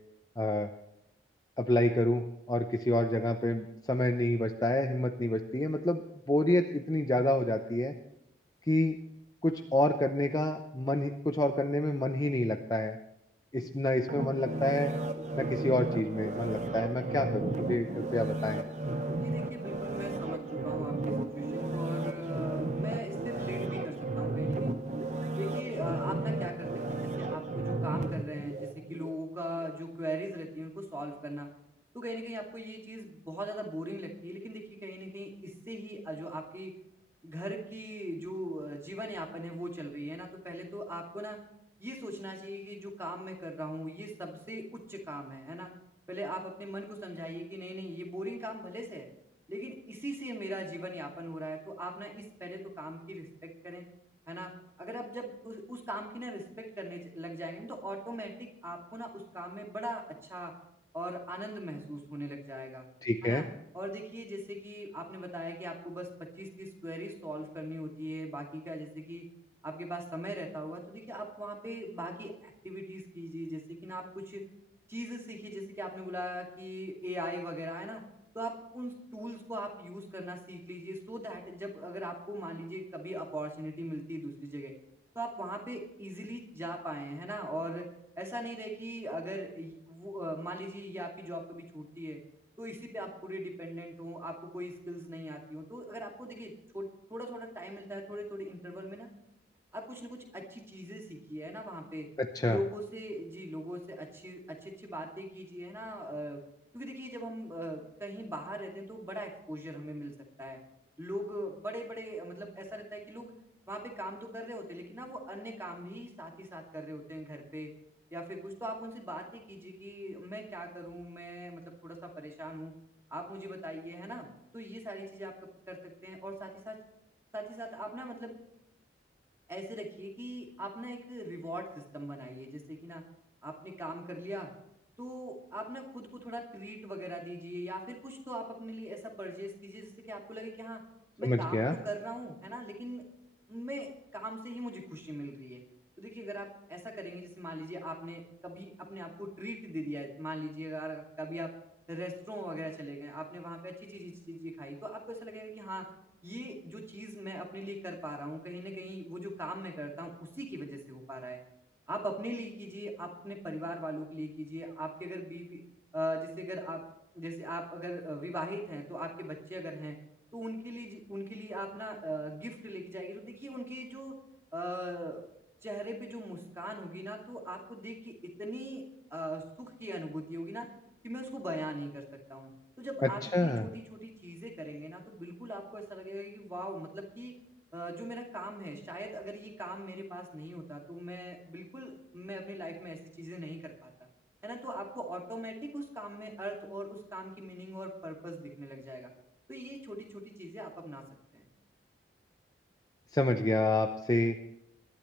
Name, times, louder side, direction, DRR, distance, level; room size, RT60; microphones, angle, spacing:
voice 1, 0.4-0.7 1.6-6.0 6.3-7.9 8.7-9.0 9.4-13.0 13.5-14.9 15.3-18.6 63.0-63.4 102.2-102.6 141.2-141.7 183.0-183.7 203.1-204.4, left 1 dB, 20° left, 5 dB, 0.7 m, -28 dB
voice 2, 13.6-14.1 19.2-24.7 25.3-31.5 31.9-36.7 37.2-41.4 41.8-45.7 46.1-49.1 49.5-53.8 54.3-54.5 54.8-60.0 60.3-60.5 60.9-62.8 63.2-63.5 63.7-69.3 69.6-74.4 74.9-78.0 78.3-84.7 85.1-87.9 88.2-92.2 92.6-99.1 99.7-102.1 102.4-106.4 106.7-110.1 110.4-110.6 111.0-113.3 113.7-117.7 118.1-122.7 123.1-124.3 124.5-125.3 125.7-126.8 127.3-128.4 129.5-133.0 133.4-134.5 135.0-140.8 141.2-143.0 143.5-145.6 146.0-151.5 151.9-155.9 156.2-161.4 161.9-165.6 165.9-166.8 167.1-169.9 170.3-174.1 174.5-175.3 175.6-178.8 179.1-180.7 181.0-182.0 182.3-182.5 182.8-187.3 187.7-193.9 194.4-199.1 199.5-201.0 201.3-201.5, equal, 15° right, 1 dB, 2.3 m, -40 dB
sound 1, 14.1-29.1 29.6-29.7, right 2 dB, 40° right, 0.8 m, -34 dB
22.0 x 12.0 x 3.2 m, 0.81 s
head